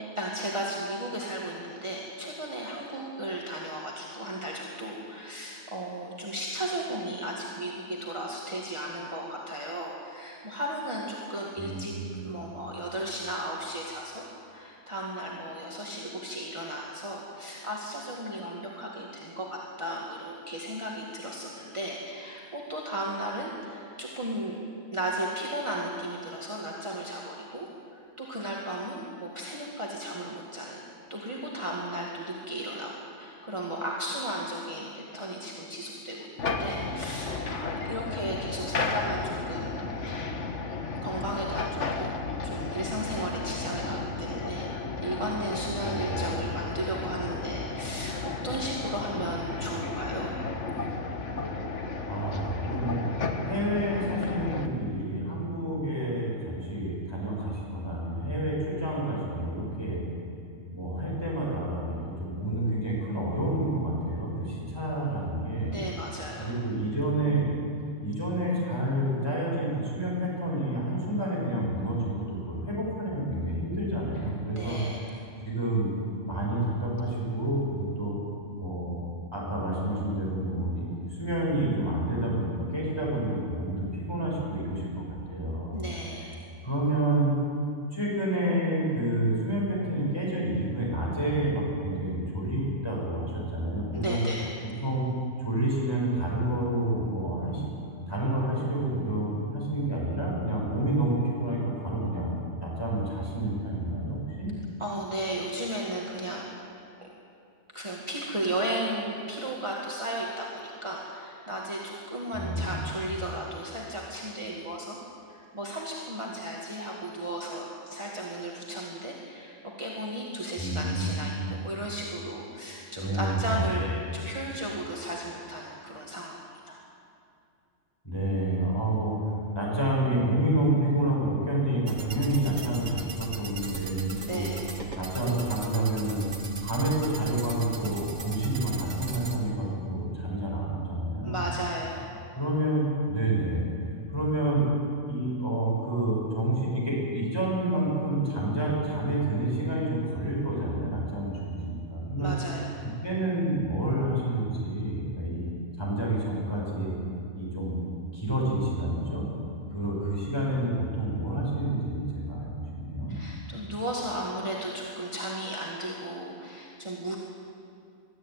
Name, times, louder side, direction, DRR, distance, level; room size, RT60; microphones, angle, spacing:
voice 1, 0.1-12.0 12.2-24.6 24.9-30.8 31.1-40.3 41.0-42.2 42.4-44.7 45.0-50.4 65.6-66.6 74.1-75.1 85.7-86.4 93.9-94.7 104.8-106.4 107.0-107.1 107.7-115.0 115.3-126.8 134.2-134.8 141.2-142.1 152.0-152.8 163.1-167.2, right 1 dB, 20° right, -4 dB, 2.2 m, -35 dB
voice 2, 11.6-12.1 45.8-46.2 52.1-53.1 53.4-60.0 60.7-65.8 66.4-67.5 68.0-74.8 75.4-75.9 76.3-78.2 78.6-79.0 79.3-85.0 85.3-85.8 86.6-87.3 87.9-94.2 94.8-95.1 95.4-97.6 98.1-102.3 102.6-104.5 112.3-112.8 120.6-121.2 123.0-123.7 128.0-129.1 129.5-134.5 134.9-136.3 136.6-141.4 142.3-143.7 144.1-144.7 145.1-152.3 153.0-157.0 157.3-157.8 158.1-159.3 159.7-163.2, right 1 dB, 20° left, -4 dB, 6.3 m, -29 dB
sound 1, 36.4-54.7, left 3 dB, 65° left, 1.6 m, -33 dB
sound 2, 131.9-139.4, right 4 dB, 80° right, 2.2 m, -40 dB
24.0 x 13.5 x 9.3 m, 2.4 s
omnidirectional pair, 1.4 m